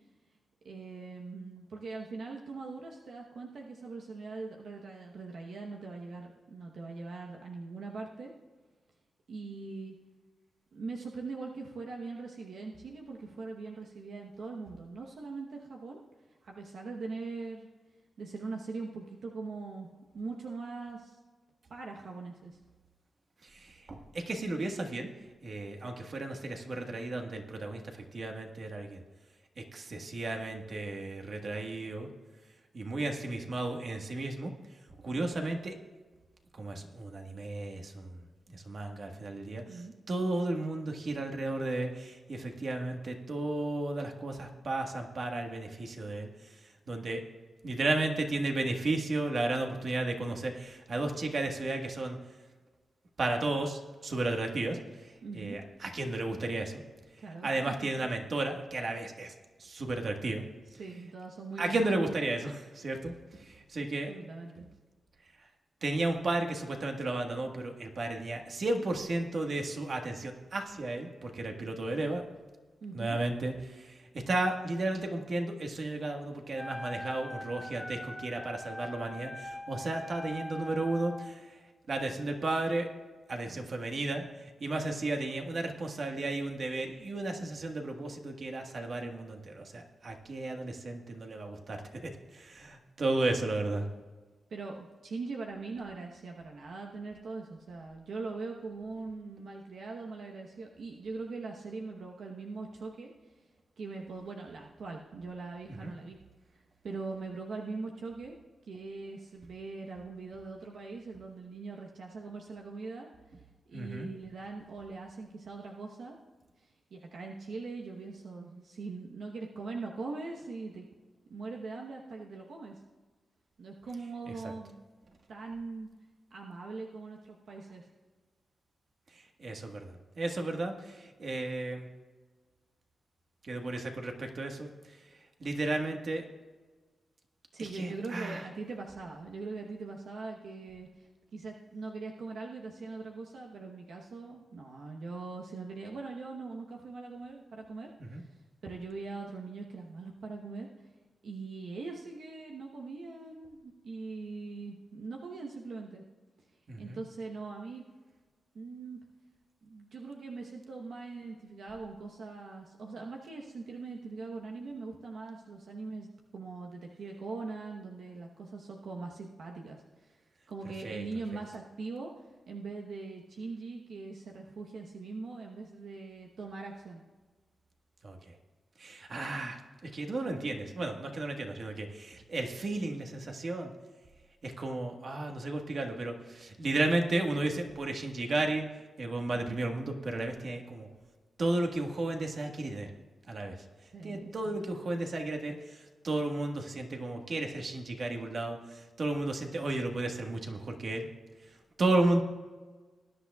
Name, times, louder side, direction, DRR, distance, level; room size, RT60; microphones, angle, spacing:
voice 1, 0.6-8.3 9.3-9.9 10.7-16.0 16.4-17.7 18.2-19.9 20.1-21.2 21.7-22.6 39.7-39.9 55.2-55.6 57.2-57.9 60.7-61.9 63.7-64.7 72.8-73.2 94.5-103.4 103.8-106.2 106.5-108.4 108.6-113.1 113.7-116.2 116.6-120.9 121.3-122.8 123.6-124.8 125.3-125.9 126.3-127.9 137.5-148.4 148.6-150.9 151.2-156.0 156.8-157.8 158.5-159.0 159.6-170.2 170.5-177.0 189.3-189.7 193.8-194.6, right 3 dB, 75° right, 0 dB, 1.0 m, -42 dB
voice 2, 23.4-25.1 25.4-29.0 29.6-32.1 32.7-34.5 35.0-35.7 36.6-38.2 38.5-46.5 46.9-47.2 47.6-52.2 53.2-56.8 57.4-59.3 59.6-60.4 61.6-64.1 65.8-72.2 72.9-81.5 81.9-82.9 83.3-93.9 105.8-105.9 113.7-114.1 124.3-124.4 129.1-131.9 133.4-134.7 135.4-136.2 137.6-138.4 148.0-148.2 156.7-157.0 170.8-171.0 178.0-178.2 178.8-183.7 184.4-188.6 189.0-190.9 191.4-192.9 193.3-193.6 194.0-201.1 201.8-202.2, right 2 dB, 55° right, 3 dB, 1.5 m, -33 dB
Wind instrument woodwind instrument, 76.5-81.3, left 1 dB, 10° left, 1.4 m, -42 dB
20.0 x 10.5 x 2.4 m, 1.4 s
cardioid pair, 90°, 0 cm